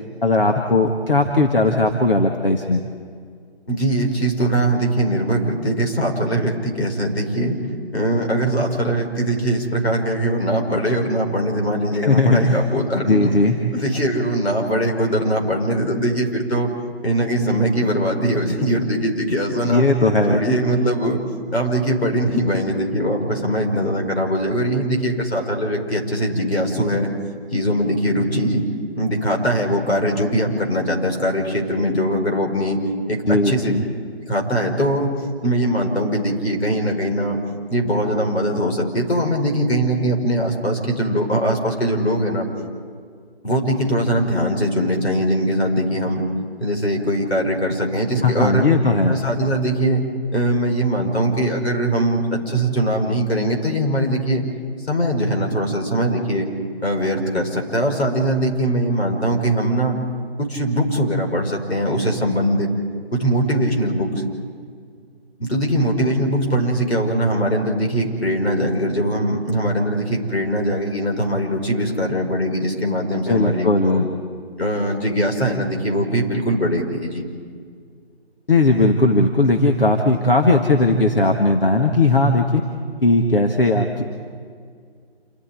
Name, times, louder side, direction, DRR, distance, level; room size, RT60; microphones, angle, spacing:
voice 1, 0.2-2.8 12.0-12.6 13.1-13.6 19.6-20.4 33.3-33.8 48.2-49.2 73.3-74.1 78.5-82.6 83.0-84.0, left 2 dB, 60° left, 3 dB, 1.8 m, -17 dB
voice 2, 3.7-7.6 7.9-13.3 13.7-16.7 17.0-19.8 20.3-21.2 21.5-27.1 27.5-28.6 28.9-32.8 33.1-33.7 34.3-35.1 35.4-37.4 37.7-42.5 43.4-46.2 46.6-48.7 49.1-50.0 50.3-54.4 54.9-56.5 56.8-60.0 60.4-62.7 63.1-64.1 65.4-74.0 74.6-77.2, right 1 dB, 75° left, 2 dB, 5.4 m, -21 dB
27.5 x 13.0 x 10.0 m, 2.1 s
figure-of-eight pair, 180°, 32 cm